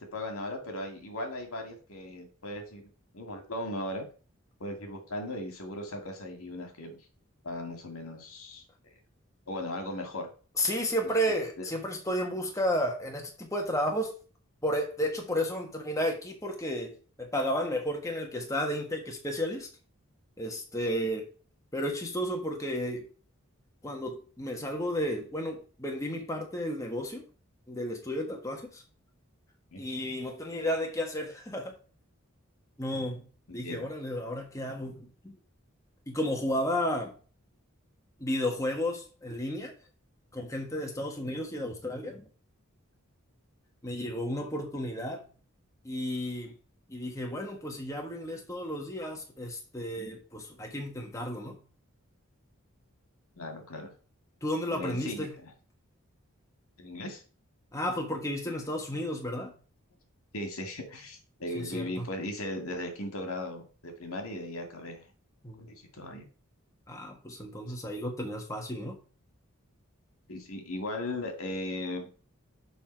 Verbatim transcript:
te pagan ahora, pero hay, igual hay varias que puedes ir, y bueno, todo una hora, puedes ir buscando y seguro sacas ahí unas que pagan más o menos, eh, o bueno, algo mejor. Sí, siempre, De- siempre estoy en busca en este tipo de trabajos. Por, e- de hecho, por eso terminé aquí, porque me pagaban mejor que en el que estaba de Intake Specialist. Este, pero es chistoso porque cuando me salgo de, bueno, vendí mi parte del negocio, del estudio de tatuajes, y no tenía idea de qué hacer. No, dije, Entiendo. órale, ¿ahora qué hago? Y como jugaba videojuegos en línea con gente de Estados Unidos y de Australia, me llegó una oportunidad y, y dije, bueno, pues si ya hablo inglés todos los días, este, pues hay que intentarlo, ¿no? Claro, claro. ¿Tú dónde lo Eh, sí, aprendiste? ¿en inglés? Ah, pues porque viste en Estados Unidos, ¿verdad? Sí, sí. Sí, Eh, es Viví, cierto. pues hice desde el quinto grado de primaria y de ahí acabé el Ujú. colegio todavía. Ah, pues entonces ahí lo tenías fácil, ¿no? Sí, sí. Igual, eh,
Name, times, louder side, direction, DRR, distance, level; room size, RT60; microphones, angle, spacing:
voice 1, 0.1-2.8 3.1-4.1 4.6-7.0 7.4-8.6 9.5-10.3 11.0-11.1 11.6-11.7 29.7-29.9 33.5-33.9 53.4-53.9 54.7-55.5 56.8-57.2 60.3-65.0 65.6-66.2 70.3-72.1, left 1 dB, 85° left, 4 dB, 2.2 m, -37 dB
voice 2, 10.6-14.1 14.6-19.7 20.4-21.3 21.7-23.1 23.8-27.3 27.7-28.8 29.8-31.8 32.8-33.2 33.5-35.3 36.1-37.1 38.2-39.7 40.3-42.3 43.8-45.3 45.8-46.5 46.9-51.6 54.4-55.4 57.7-59.5 61.5-62.1 65.4-65.6 66.9-69.0, equal, 15° left, 2 dB, 1.4 m, -32 dB
7.2 x 5.5 x 4.5 m, 0.37 s
head